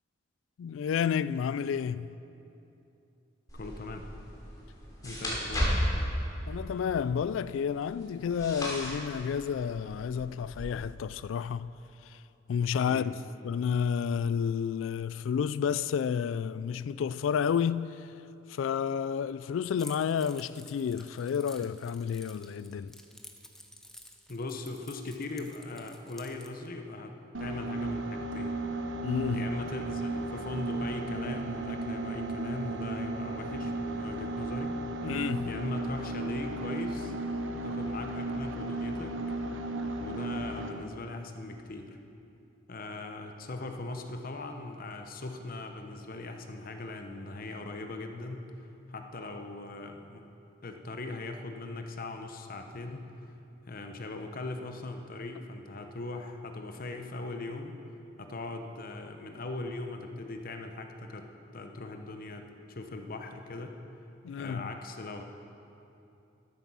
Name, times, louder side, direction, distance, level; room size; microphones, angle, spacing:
voice 1, 0.6-2.1 6.5-11.7 12.1-12.2 12.5-13.1 13.4-17.9 18.5-22.9 29.0-29.5 35.0-35.5 64.2-64.6, left 7 dB, 85° left, 0.3 m, -30 dB
voice 2, 3.5-4.0 5.0-5.8 12.9-13.1 24.3-28.6 29.3-34.8 35.4-37.1 37.5-39.2 40.0-42.0 42.7-48.5 48.9-50.2 50.6-53.1 53.6-57.8 58.2-63.8 64.4-65.2, left 2 dB, 50° left, 0.9 m, -40 dB
sound 1, 3.5-10.6, equal, 20° left, 2.9 m, -35 dB
Keys jangling, 19.8-26.5, left 1 dB, 5° left, 0.7 m, -51 dB
sound 2, 27.3-40.9, right 2 dB, 80° right, 0.9 m, -35 dB
12.5 x 8.9 x 6.2 m
head